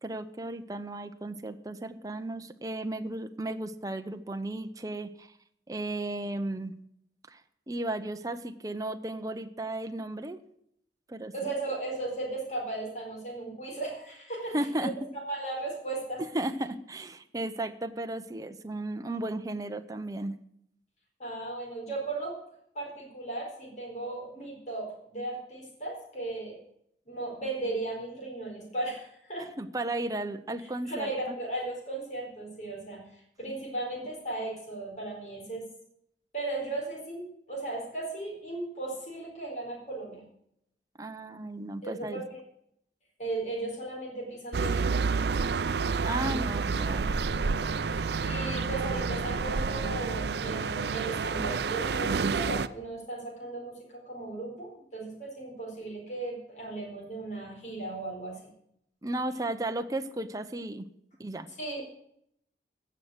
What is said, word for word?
Creo que ahorita no hay conciertos cercanos. Eh, me, gru- me gusta el grupo Nietzsche, em, y varios así que no tengo ahorita el nombre, pero Entonces sí. eso, eso se te escapa, estamos en un quiz, se te escapan las respuestas. Exacto, pero sí es un, un buen género también. Ah, bueno, yo por lo particular sí tengo mi top de artistas que no vendería mis riñones para, Para ir al, al para ir concierto. a, a los conciertos, sí, o sea, principalmente está EXO, para mí ese es, pero ellos es, im- o sea, es casi imposible que vengan a Colombia. Ay, no, pues Yo ahí. creo que eh, ellos solamente pisan México Ah, no, claro. y pues ahorita están como en, en stand-by de música, no, no están sacando música como grupo, entonces pues imposible que hablemos de una gira o algo así. No, o sea, ya lo que escuchas y, y ya. Sí,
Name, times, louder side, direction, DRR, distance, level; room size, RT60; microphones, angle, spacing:
voice 1, 0.0-5.3 5.7-6.7 7.3-7.4 7.7-10.4 11.1-11.3 14.5-14.9 16.3-20.4 29.6-31.1 41.0-42.2 46.0-47.1 59.0-60.9 61.2-61.5, right 1 dB, 20° right, 7 dB, 0.7 m, -34 dB
voice 2, 11.3-14.9 15.3-16.2 21.2-22.4 22.7-26.6 27.1-29.5 30.6-35.7 36.3-40.2 41.8-42.4 43.2-45.0 46.2-46.4 46.9-58.4 61.6-61.8, right 2 dB, 40° left, -2 dB, 4.5 m, -36 dB
sound 1, 44.5-52.7, right 5 dB, 65° right, 0.5 m, -29 dB
16.0 x 6.6 x 7.8 m, 0.74 s
head